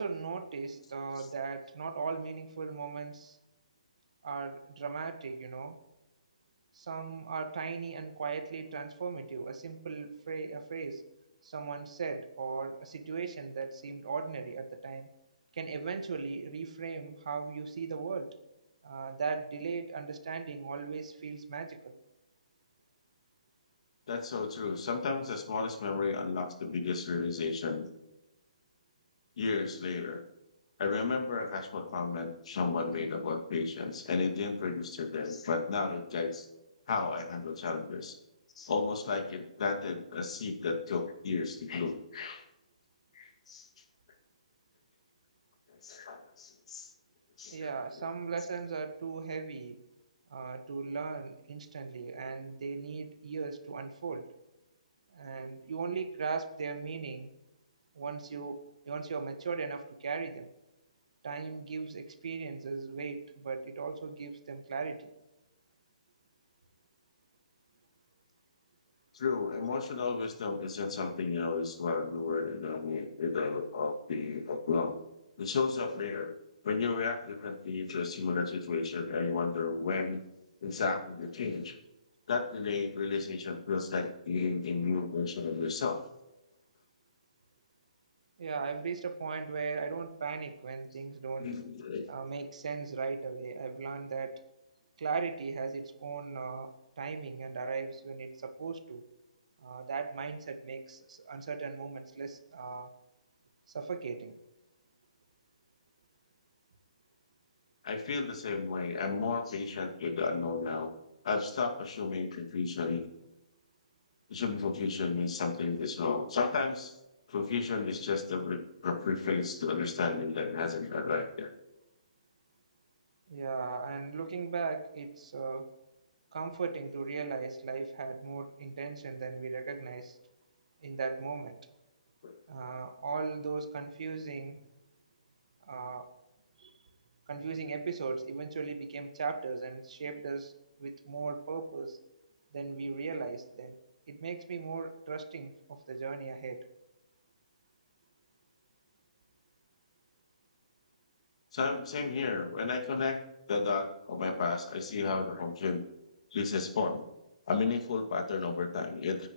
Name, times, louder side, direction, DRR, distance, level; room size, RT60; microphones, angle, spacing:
voice 1, 0.0-3.4 4.2-5.8 6.7-11.0 11.4-15.1 15.5-18.4 18.8-22.0 47.5-49.8 50.3-54.3 55.1-57.3 57.9-60.5 61.2-65.1 88.4-91.5 92.1-94.4 95.0-99.0 99.6-102.9 103.7-104.4 123.3-125.7 126.3-130.2 130.8-131.6 132.5-134.6 135.6-136.1 136.6-136.7 137.3-140.5 140.8-142.0 142.5-143.8 144.1-146.6, right 5 dB, 70° right, 8 dB, 1.7 m, -38 dB
voice 2, 24.1-27.9 29.4-30.2 30.8-36.5 36.9-38.2 38.6-42.4 43.1-43.7 45.8-46.9 47.4-47.7 48.0-48.1 69.1-75.0 75.4-76.3 76.6-80.2 80.6-81.7 82.3-86.0 91.4-92.0 107.8-110.9 111.2-113.1 114.3-116.9 117.3-121.5 132.2-132.4 151.5-153.2 153.5-155.8 156.3-157.0 157.5-159.3, left 4 dB, 60° left, 3 dB, 2.3 m, -33 dB
26.0 x 10.0 x 3.2 m, 0.95 s
hypercardioid pair, 155°, 4 cm